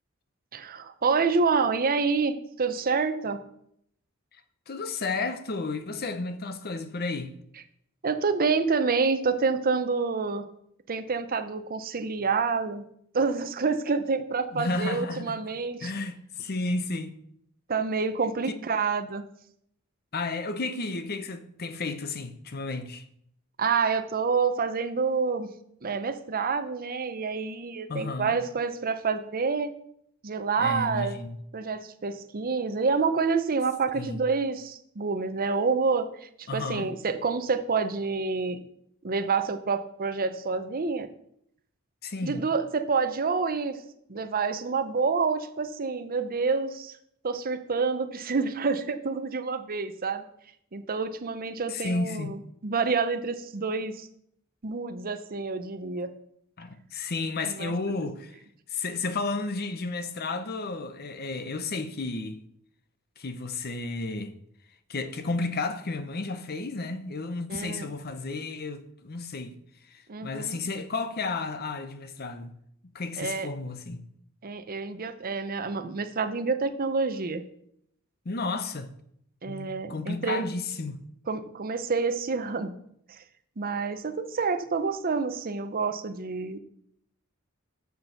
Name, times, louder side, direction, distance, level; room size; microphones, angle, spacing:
voice 1, 0.5-3.4 8.0-10.4 10.9-12.8 13.1-15.9 17.7-19.2 23.6-25.5 25.8-29.7 30.2-31.2 31.5-38.6 39.0-41.1 42.2-43.8 44.1-47.0 47.2-50.2 50.7-54.1 54.6-56.1 57.4-57.7 67.5-67.9 70.1-70.6 73.2-73.5 74.4-77.4 79.4-80.5 81.3-82.7 83.1-83.2 83.6-86.6, right 4 dB, 45° right, 0.7 m, -28 dB
voice 2, 4.7-7.3 14.5-15.4 15.8-17.1 20.1-23.0 27.9-28.4 30.6-31.4 33.9-34.2 36.5-36.9 42.0-42.4 51.7-52.3 56.6-58.4 58.7-62.4 63.2-64.3 64.9-69.5 69.9-72.5 72.9-74.0 78.2-78.9 79.5-81.0, left 3 dB, 45° left, 0.8 m, -32 dB
6.9 x 6.6 x 5.8 m
head